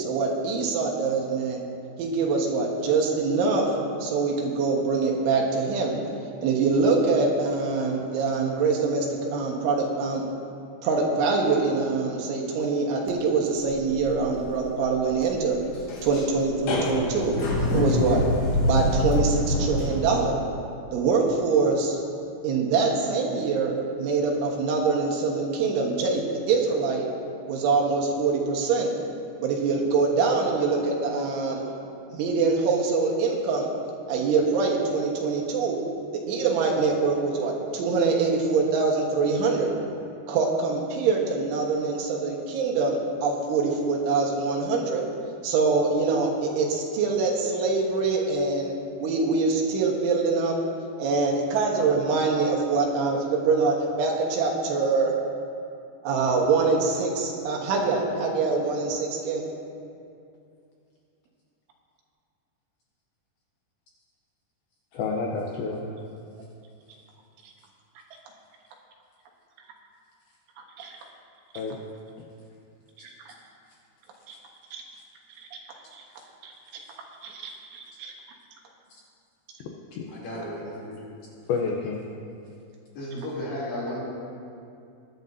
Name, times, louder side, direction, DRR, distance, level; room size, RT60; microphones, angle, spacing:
voice 1, 0.0-1.6 2.0-3.7 4.0-6.0 6.4-10.2 10.8-15.6 16.0-17.4 17.7-18.2 18.6-20.4 20.9-22.0 22.4-27.1 27.5-28.9 29.4-31.7 32.1-33.7 34.1-35.8 36.1-39.7 40.3-45.0 45.4-50.6 51.0-55.1 56.0-59.4 70.8-71.0 73.0-73.3 74.7-74.8 75.9-76.0 76.4-76.8 77.2-78.1, right 4 dB, 85° right, -1 dB, 3.8 m, -24 dB
sound 1, 13.6-20.1, left 1 dB, 65° left, 3.7 m, -26 dB
voice 2, 64.9-66.0 71.5-71.8 78.9-79.0 79.9-80.1 81.5-82.0, left 4 dB, 85° left, 0 dB, 2.1 m, -29 dB
voice 3, 80.1-81.1 82.9-84.0, left 1 dB, 45° left, -6 dB, 4.1 m, -34 dB
20.5 x 11.0 x 2.7 m, 2.5 s
omnidirectional pair, 5.3 m